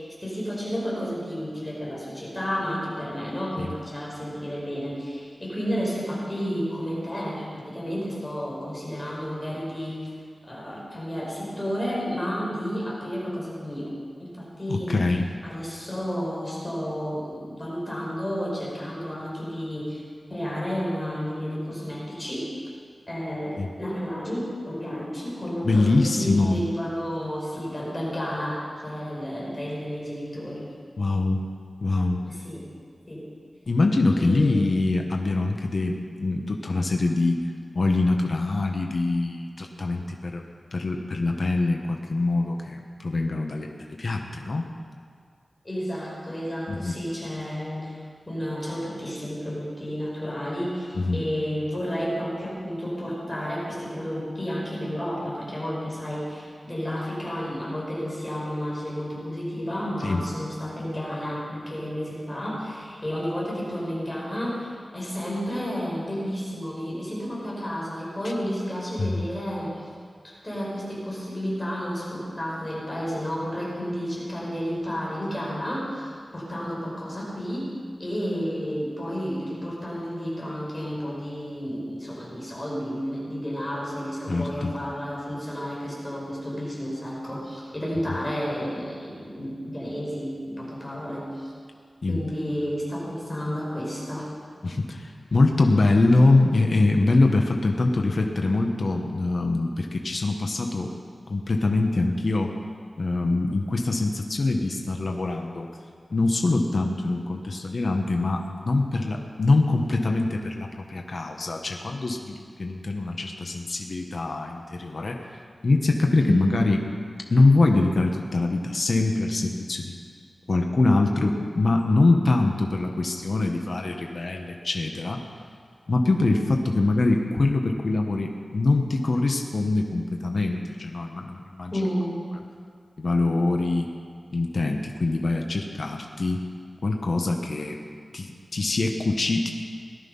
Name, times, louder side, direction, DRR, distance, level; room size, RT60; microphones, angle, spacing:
voice 1, 0.0-10.1 10.5-15.0 15.4-20.0 20.3-22.6 23.1-30.7 32.2-32.7 33.1-33.3 34.1-34.6 45.6-48.0 48.3-69.9 70.2-91.5 92.1-94.3 106.8-106.9 116.2-116.5 131.7-132.2, equal, 20° left, -5 dB, 5.5 m, -31 dB
voice 2, 14.7-15.3 23.6-23.7 25.6-26.6 31.0-31.4 31.8-32.2 33.7-37.4 37.7-40.4 40.7-44.7 46.7-46.9 51.0-51.2 60.0-60.2 69.0-69.2 84.3-84.7 92.0-92.2 94.6-100.9 101.3-102.5 103.0-105.7 106.1-115.2 115.6-116.8 117.3-119.9 120.5-125.2 125.9-131.7 133.0-133.9 134.3-136.4 136.8-137.8 138.1-139.5, left 2 dB, 60° left, 2 dB, 1.2 m, -24 dB
19.0 x 11.5 x 5.6 m, 2.1 s
wide cardioid pair, 100°, 0 cm